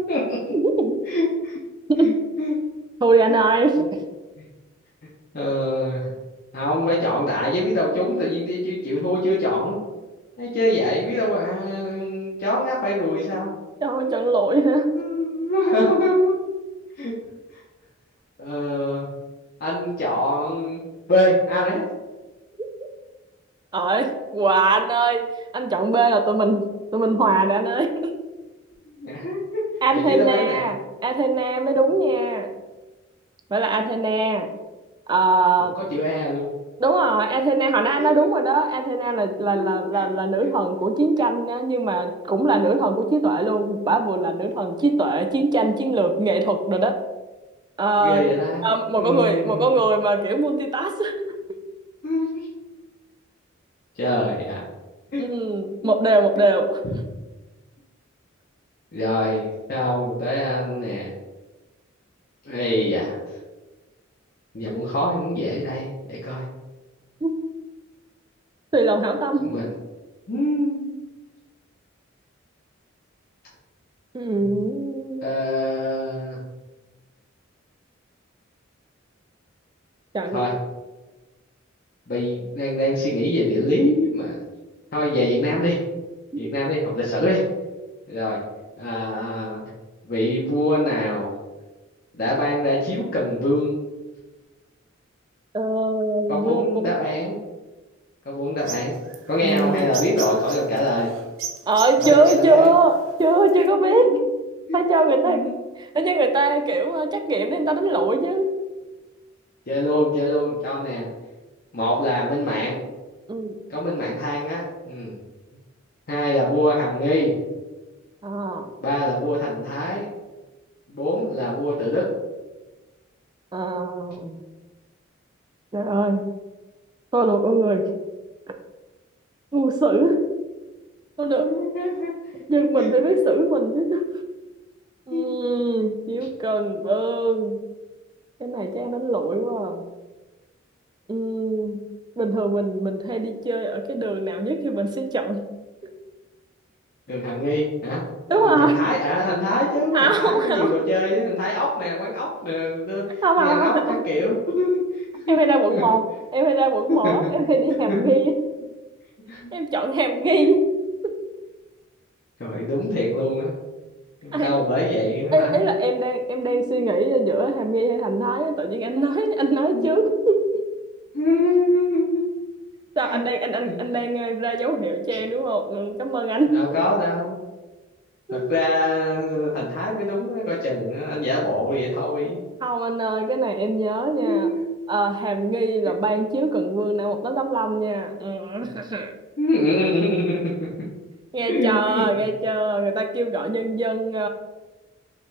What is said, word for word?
Thua đi anh ơi. Ờ, không phải chọn đại chứ biết đâu chúng tự nhiên đi chịu, chịu thua chưa chọn. Thấy chơi vậy biết đâu mà à, chó ngáp phải ruồi sao. Chọn chọn lụi hả? ờ, anh chọn B. A đấy. Ờ, hòa anh ơi. Anh chọn B là tụi mình tụi mình hòa rồi anh ơi. Athena. Athena mới đúng nha. Phải là Athena. Ờ... Có chữ A luôn. Đúng rồi, Athena hồi nãy anh nói đúng rồi đó. Athena là là là là, là nữ thần của chiến tranh đó, nhưng mà cũng là nữ thần của trí tuệ luôn. Bả vừa là nữ thần trí tuệ, chiến tranh, chiến lược, nghệ thuật rồi đó. Ờ, à, một con người một con người mà kiểu multitask. Trời ạ. Ừ, một đều một đều. Rồi, sau tới anh nè. Ây da. Giờ muốn khó hay muốn dễ đây, để coi. Tùy lòng hảo tâm. Mình. Ừ. Ờ... Chẳng thôi. Vì đang đang suy nghĩ về địa lý mà. Thôi về Việt Nam đi. Việt Nam đi, học lịch sử đi. Rồi, à, vị vua nào đã ban ra chiếu Cần Vương? Ờ, có bốn đáp án. Có bốn đáp án. Có nghe không hay là biết rồi khỏi được trả lời? Ờ chưa chưa chưa chưa có biết. Phải cho người ta phải cho người ta kiểu trắc nghiệm để người ta đánh lụi chứ. Chơi luôn chơi luôn cho nè. Một là Minh Mạng. Ừ. Có Minh Mạng than á. Ừ. Hai là vua Hàm Nghi. À. Ba là vua Thành Thái. Bốn là vua Tự Đức. À. Trời ơi, tôi là con người ngu sử. Tôi được nhưng mình phải biết xử mình chứ. Chiếu Cần Vương. Cái này chắc đánh lụi quá à. uhm, Bình thường mình mình hay đi chơi ở cái đường nào nhất thì mình sẽ chọn đường Hàm Nghi hả? Đúng rồi. Thành Thái à, Thành Thái chứ. À, không có gì mà chơi với Thành Thái, ốc nè, quán ốc nè, không không ốc các kiểu. Em hay ra quận một, em hay ra quận một, em hay đi Hàm Nghi. Em chọn Hàm Nghi. Trời đúng thiệt luôn á. Đâu bởi vậy. Ý, ý là em đang em đang suy nghĩ giữa Hàm Nghi hay Thành Thái, tự nhiên anh nói anh nói trước. Sao anh đang anh anh anh đang ra dấu hiệu cho em đúng không? Cảm ơn anh. Đâu có đâu. Thật ra Thành Thái mới đúng, coi chừng anh giả bộ vậy thôi. Không anh ơi, cái này em nhớ nha. À, Hàm Nghi là ban chiếu Cần Vương năm một nghìn tám trăm tám mươi lăm nha. Nghe chưa, nghe chưa, người ta kêu gọi nhân dân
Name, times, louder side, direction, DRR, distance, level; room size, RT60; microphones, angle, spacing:
voice 1, 0.0-0.5 1.1-1.6 2.0-2.6 3.3-3.4 4.4-4.5 5.0-5.1 5.3-6.1 6.5-9.8 10.4-13.5 14.1-14.2 14.9-16.4 17.0-17.1 18.4-19.1 19.6-20.8 21.1-21.8 29.0-29.6 29.9-30.7 35.7-36.5 38.0-38.3 39.5-40.1 48.0-48.6 49.0-49.7 52.0-52.5 54.0-54.6 55.1-55.3 55.8-55.9 58.9-61.1 62.4-63.2 64.5-66.5 69.4-69.7 70.3-71.0 74.4-74.5 75.2-76.4 80.3-80.5 82.1-84.4 84.9-85.8 86.4-87.4 88.1-88.4 88.8-89.6 90.0-91.3 92.1-93.7 96.3-97.4 98.3-99.0 99.3-101.1 102.0-102.7 103.8-104.2 104.7-104.8 105.3-105.5 109.7-111.1 111.7-112.8 113.7-115.2 116.1-117.3 118.8-120.0 120.9-122.0 131.4-132.1 132.8-132.9 135.1-135.4 147.1-148.0 148.4-153.7 154.0-156.0 156.9-157.3 157.8-158.0 159.3-159.5 162.4-163.5 164.2-165.7 166.4-166.9 169.7-169.9 171.1-172.2 173.0-173.2 173.6-173.7 176.5-177.4 178.5-182.4 184.2-184.7 189.4-190.9 191.4-192.1, left 1 dB, 45° left, -5 dB, 0.7 m, -24 dB
voice 2, 0.5-1.0 1.9-2.2 3.0-4.0 13.8-14.9 23.7-25.3 25.5-28.1 29.8-32.5 33.5-34.5 35.1-35.8 36.8-47.0 47.8-48.2 48.6-51.4 55.2-56.8 67.2-67.4 68.7-69.5 74.1-75.3 80.1-80.4 86.3-86.4 95.5-96.9 99.4-99.9 101.7-104.1 104.7-105.5 105.8-108.5 113.3-113.6 118.2-118.7 123.5-124.4 125.7-126.3 127.1-127.9 129.5-130.2 131.2-131.5 132.3-134.0 135.1-137.6 138.4-139.8 141.1-141.9 142.2-145.5 145.8-145.9 148.3-148.8 149.9-150.8 153.2-154.0 155.3-156.0 156.3-158.3 159.5-160.7 161.0-161.1 164.3-164.5 165.3-170.6 173.0-176.6 178.3-178.6 182.6-184.5 184.9-189.1 191.3-194.3, right 2 dB, 20° right, 6 dB, 0.3 m, -21 dB
sound 1, 98.6-103.7, right 7 dB, 75° right, 0.5 m, -35 dB
5.7 x 2.3 x 3.1 m, 1.2 s
head